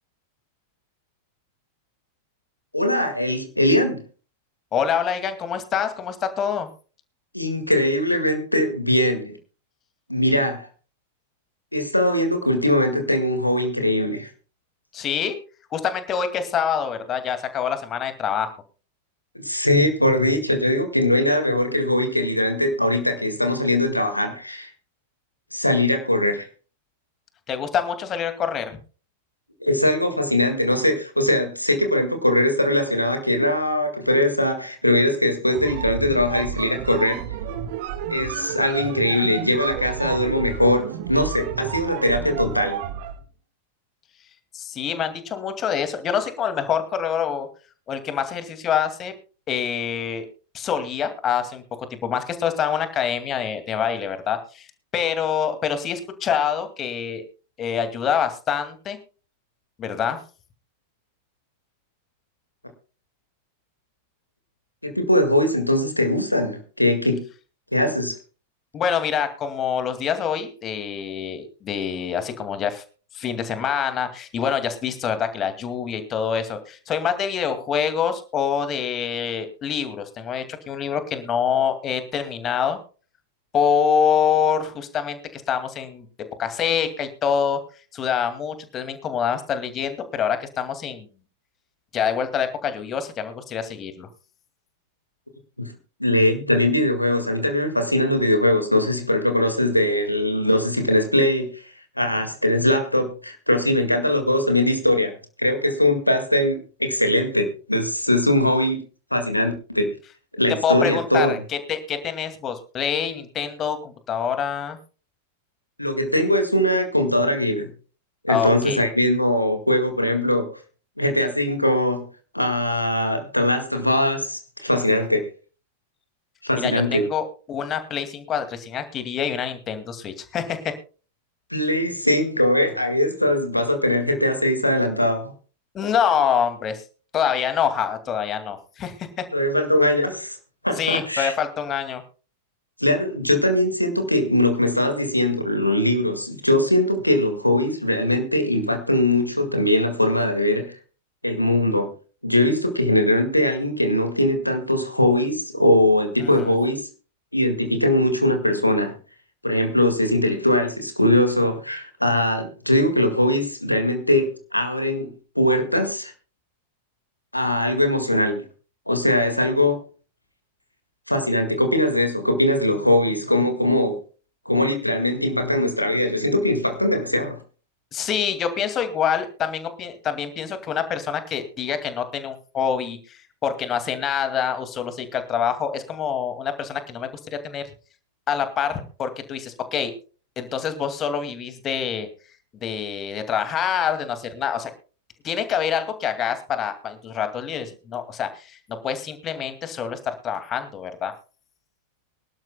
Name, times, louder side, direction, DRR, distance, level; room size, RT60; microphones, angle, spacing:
voice 1, 2.7-4.0 7.3-9.3 10.1-10.7 11.7-14.3 19.4-24.7 25.5-26.5 29.6-37.2 38.1-42.8 64.8-67.2 67.7-68.1 95.6-95.7 96.0-101.6 102.0-108.8 109.1-109.9 110.3-111.4 115.8-117.7 118.2-120.6 121.0-122.1 122.3-125.3 126.4-127.1 131.5-135.3 139.3-140.4 140.6-141.3 142.8-150.8 151.2-151.9 152.2-156.8 157.3-159.0 159.4-166.1 167.3-168.4 168.9-169.8 171.1-174.0 174.5-177.4, left 1 dB, 85° left, 7 dB, 2.0 m, -21 dB
voice 2, 4.7-6.7 14.9-15.4 15.7-18.5 27.5-28.8 44.5-47.5 47.9-49.1 49.5-50.3 50.5-51.6 52.0-54.7 54.9-57.2 57.6-59.0 59.8-60.2 68.7-72.8 73.1-82.8 83.5-86.1 86.4-87.6 87.9-91.1 91.9-94.1 110.6-114.8 118.3-118.8 124.7-125.0 126.5-130.7 135.7-136.8 137.1-139.2 140.8-142.0 156.2-156.5 177.9-187.6 188.3-189.9 190.4-192.1 192.5-194.7 195.2-201.1, left 8 dB, 30° left, 9 dB, 2.3 m, -26 dB
sound 1, 35.4-43.2, right 10 dB, 50° right, 1.3 m, -31 dB
24.0 x 12.0 x 2.3 m, 0.36 s
figure-of-eight pair, 90°, 0 cm